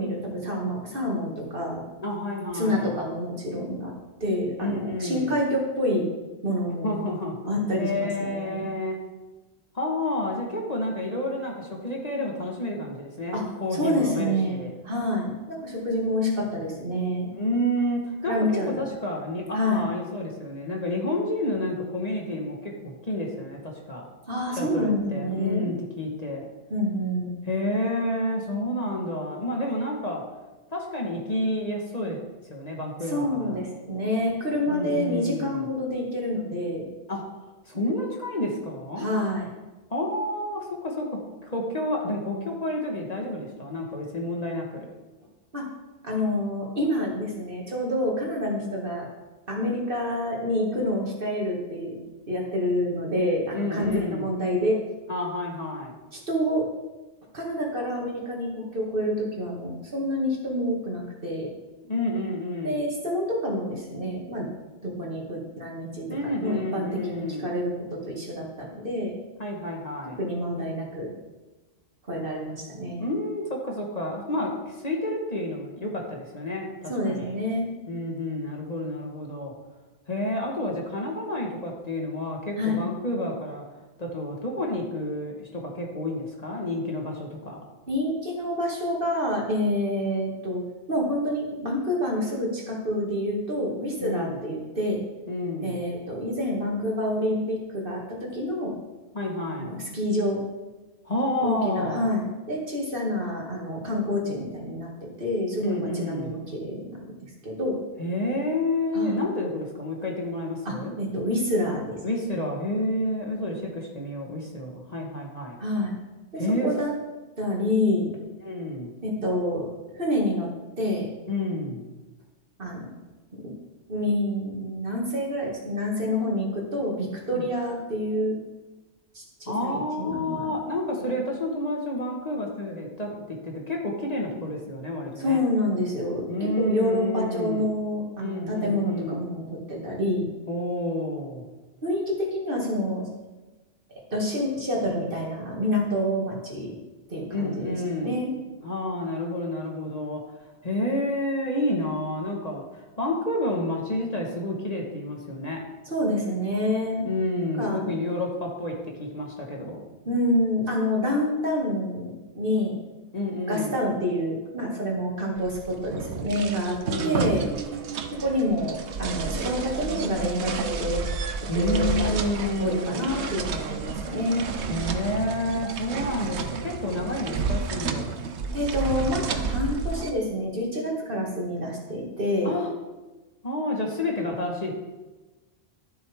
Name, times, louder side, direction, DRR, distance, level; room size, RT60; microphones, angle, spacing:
voice 1, 0.0-1.8 2.5-3.9 4.2-6.1 6.4-6.9 7.4-8.6 13.3-13.4 13.7-17.3 18.3-18.7 19.5-19.8 24.3-25.7 26.7-27.3 33.1-36.9 39.0-39.5 45.5-45.6 46.0-49.1 49.5-52.0 52.3-54.8 56.1-56.6 57.3-61.5 62.6-64.5 64.8-69.1 70.2-71.1 72.1-73.0 76.9-77.7 82.6-82.9 87.9-90.6 90.9-95.0 95.6-98.7 99.6-100.4 101.4-107.0 107.4-107.8 108.9-109.2 110.7-112.0 115.6-115.9 116.3-116.9 117.4-118.1 119.0-119.7 119.9-120.5 120.8-121.1 122.6-122.9 123.3-123.5 123.9-128.4 129.1-130.5 131.0-131.1 135.2-136.2 136.5-139.4 139.7-140.3 141.8-143.1 144.1-146.7 147.1-147.7 148.0-148.3 155.9-157.0 157.6-157.9 160.1-162.8 163.5-166.8 167.0-167.5 168.1-171.0 171.5-172.1 172.6-174.5 178.5-182.5, left 1 dB, 55° right, -2 dB, 2.2 m, -27 dB
voice 2, 2.0-3.0 4.6-5.4 6.7-7.4 7.8-9.0 9.7-14.7 17.4-24.1 24.6-26.5 27.5-30.2 30.7-32.2 32.5-33.7 34.7-35.7 37.1-37.2 37.7-39.1 39.9-41.2 41.5-44.9 53.5-54.3 55.1-55.9 61.9-62.8 66.1-67.5 69.4-70.2 73.0-76.7 77.1-77.4 77.9-79.5 80.1-83.6 84.0-87.6 94.0-94.4 95.3-95.8 99.1-99.7 101.0-102.1 105.6-106.4 108.0-110.9 112.0-115.6 116.4-116.7 118.4-118.9 121.3-121.9 127.3-127.4 129.5-135.4 136.3-137.6 138.2-139.2 140.5-141.4 147.3-148.2 148.6-150.2 150.6-155.6 157.0-159.8 163.1-163.8 166.9-167.6 171.5-173.2 174.7-178.2 182.4-182.7 183.4-184.7, left 1 dB, 35° left, 0 dB, 1.5 m, -29 dB
sound 1, 165.4-180.1, right 5 dB, 80° right, 1.1 m, -31 dB
12.5 x 7.9 x 3.5 m, 1.1 s
omnidirectional pair, 1.1 m